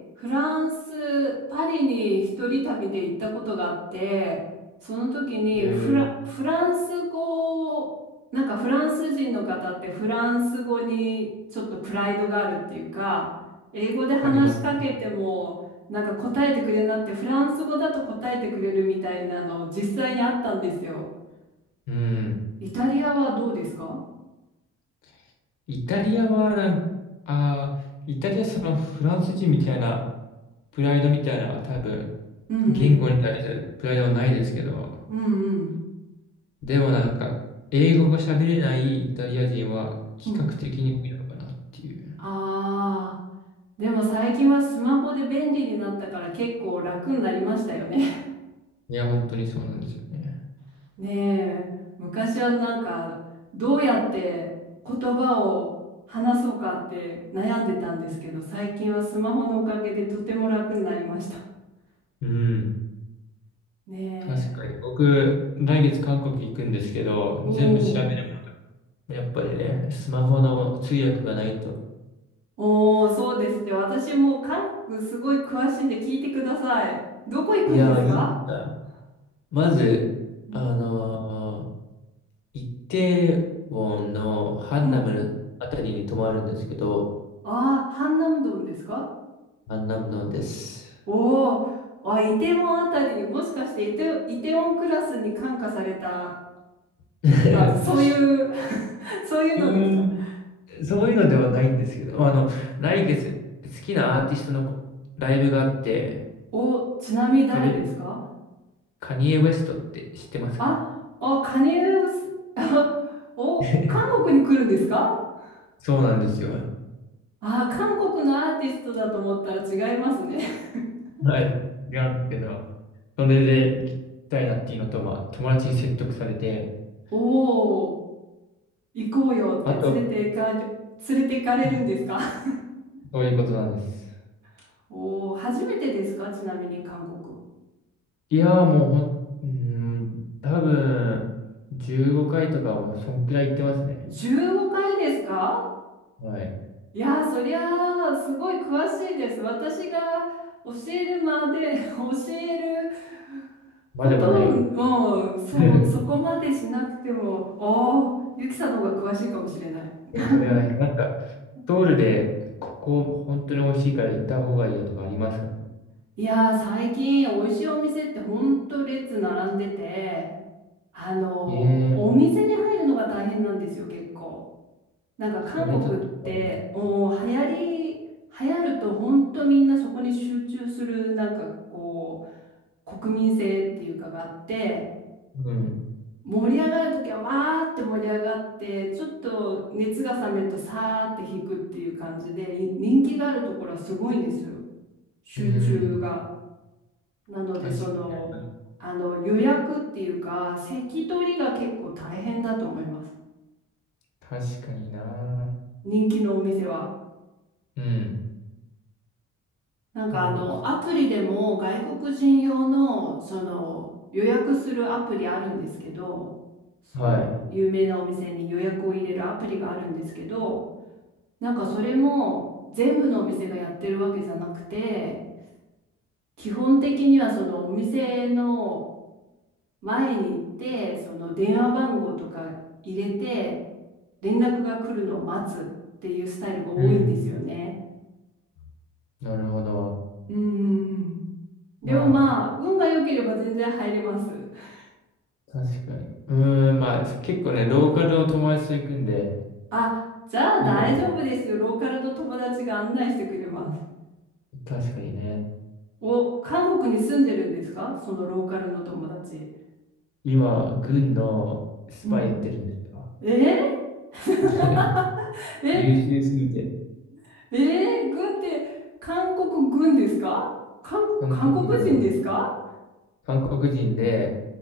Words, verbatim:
フランス、パリに一人旅で行ったことがあって、その時にフラ、えフランス語、なんかフランス人の方ってフランス語にちょっとプライドがあるっていうか、英語でー、あり話しますね。かけても、なんか答えてくれなって、フランス語だと答えてくれるみたいなの実際にあったんですよ。うん。イタリアはどうですか？イタリアはなん、あー、イタリアそのフランス人みたいなプライドみたいなのは多分うんうん。言語に対するプライドはないですけど、うんうん。でもなんか英語が喋れないイタリア人は比較うん。的に多いのかなっていう。ああ、でも最近はスマホで便利になったから結構楽になりましたよね。いや、本当にそうなんですよね。ねえ、昔はなんかどうやって言葉を話そうかって悩んでたんですけど、最近はスマホのおかげでとても楽になりました。うん。確かに。ね僕、来月韓国行くんですけど、え。お全部調べお、るものが、やっぱりね、スマホの通訳がないと。おお、そうですね。私も韓国すごい詳しいんで聞いてください。どこ行くんでいやー、よかっすか？た。まず、あのー、イテウォンのハンナムうん。のあたりに泊まるんですけど、ああ、ハンナムドンですか？ハンナムドンです。おお、あ、イテウォンあたりにもしかしてイテ、イテウォンクラスに感化されたとか、そういうそういううのですか？ーん、そういうのではないんですけど、あの、来月好きなアーティストのライブがあって、お、ちなみに誰それ、ですか？カニエ・ウェストって知ってますあ、か？あ、カニエス、あお、韓国に来るんですか？そうなんですよ。あ、韓国のアーティストだと思ったら違いますね。はい。違うんですけど、それで行きたいなっていうのと、まあ、友達に説得されて、おお、行こうよってあと、連れて行かれ、連れて行かれるんですか？そういうことなんです。おお、初めてですか、ちなみに韓国？いやーもうほん、うーん、多分、じゅうごかいとかはそんくらい行ってますね。じゅうごかいですか？はい。いやー、そりゃあ、すごい詳しいです。私が教えるまで、教えるまでもない。ことを、もう、そ、そこまでしなくても、おー、ゆきさんの方が詳しいかもしれない。いや、それはない。なんか、ソウルで、ここ本当に美味しいから行った方がいいよとかありますか？いやー、最近、美味しいお店ってほんと列並んでて、あのーおええ店に入るのが大変なんですよ、結構。なんか韓国っそれちょっと怖いです。て、お流行り、流行ると本当みんなそこに集中する、なんかこう、国民性っていうかがあって、うん。盛り上がるときはわーって盛り上がって、ちょっと熱が冷めるとさーって引くっていう感じで、い人気があるところはすごいんですよ。う集中ん。が。なので、確その、かに。あの予約っていうか、席取りが結構大変だと思います。確かにな。人気のお店は。うん。なんかあの、アプリでも外国人用の、その予約するアプリあるんですけど、そはい。の有名なお店に予約を入れるアプリがあるんですけど、なんかそれも全部のお店がやってるわけじゃなくて、基本的にはそのお店の前に行って、その電話番号とか入れて、連絡が来るのを待つっていうスタイルがう多いんですよん。ね。なるほど。うんうんうん。でもまあ、まあ、運が良ければ全然入れます。確かに。うーん、まあ、結構ね、ローカルの友達と行くんで、あ、じゃあ大丈いいかもしれない。夫ですよ。ローカルの友達が案内してくれます。確かにね。お、韓国に住んでるんですか、そのローカルの友達？今、軍のスパイやっうん。てるんですよ。えー、優え、秀すぎて。えー、軍って韓国軍ですか？韓、韓国韓国人で軍です。すか？韓国人で、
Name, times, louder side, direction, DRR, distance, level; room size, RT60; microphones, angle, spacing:
voice 1, 0.2-4.4 4.8-7.9 8.3-13.3 13.7-15.5 15.9-21.0 22.6-24.0 32.5-32.9 35.1-35.7 40.2-40.5 42.2-43.2 43.8-48.2 51.0-51.7 52.0-53.1 53.5-54.5 54.8-55.7 56.1-61.4 63.9-64.5 67.4-68.0 72.6-77.0 77.3-78.3 80.5-80.6 84.8-85.0 87.4-89.1 91.1-91.7 92.0-96.3 97.5-99.9 106.5-108.2 110.6-110.8 111.2-112.3 112.6-115.6 117.4-120.9 127.1-127.9 128.9-130.7 131.0-132.6 134.9-137.4 144.0-145.7 146.9-150.3 150.6-153.5 154.0-158.1 158.4-159.9 160.1-160.6 161.5-161.6 166.2-170.3 170.9-174.4 175.2-176.0 176.2-177.9 178.3-182.2 182.9-184.9 186.2-194.6 195.3-196.2 197.3-198.3 198.8-203.0 205.8-206.9 209.9-216.3 217.0-220.6 221.4-222.4 222.8-225.2 226.4-228.8 229.8-232.5 232.8-233.6 234.2-235.7 236.0-237.7 240.2-241.1 241.8-244.8 249.7-250.0 250.3-253.7 256.0-259.4 262.0-262.2 263.2-263.7 264.1-265.8 267.5-268.8 269.0-270.5 270.8-272.5, equal, 90° right, -5 dB, 1.2 m, -24 dB
voice 2, 5.5-6.0 14.2-14.5 21.9-22.4 25.7-26.8 27.3-27.7 28.1-30.0 30.7-32.0 32.7-34.9 36.6-37.3 37.7-39.9 40.2-40.3 40.6-41.0 41.3-42.1 48.9-50.3 62.2-62.7 64.2-68.1 69.1-71.5 77.7-78.7 79.5-80.0 80.5-81.7 82.5-82.6 82.9-83.4 83.7-85.3 85.7-87.0 89.7-90.9 97.2-98.1 99.6-100.1 100.7-103.3 103.7-104.6 105.2-106.2 107.5-107.8 109.0-110.6 113.6-113.9 115.8-116.6 121.2-121.5 121.9-122.6 123.2-123.8 124.3-126.6 129.6-130.0 133.1-133.8 138.3-139.1 139.4-141.2 141.7-144.0 146.2-146.5 153.9-154.5 155.5-155.8 160.1-161.3 161.7-162.2 162.6-165.4 171.5-172.0 175.6-175.9 176.2-176.5 185.3-185.7 195.4-195.9 197.6-198.4 204.3-205.5 207.8-208.2 210.1-210.4 216.9-217.3 236.8-237.1 239.2-239.9 241.8-242.1 245.5-249.3 250.6-251.0 254.7-255.4 260.2-261.6 261.9-262.7 262.9-263.1 264.6-264.9 265.7-266.6 271.2-272.0 273.3-274.3, left 2 dB, 85° left, 1 dB, 0.7 m, -23 dB
4.2 x 2.2 x 2.4 m, 1.0 s
cardioid pair, 90°, 30 cm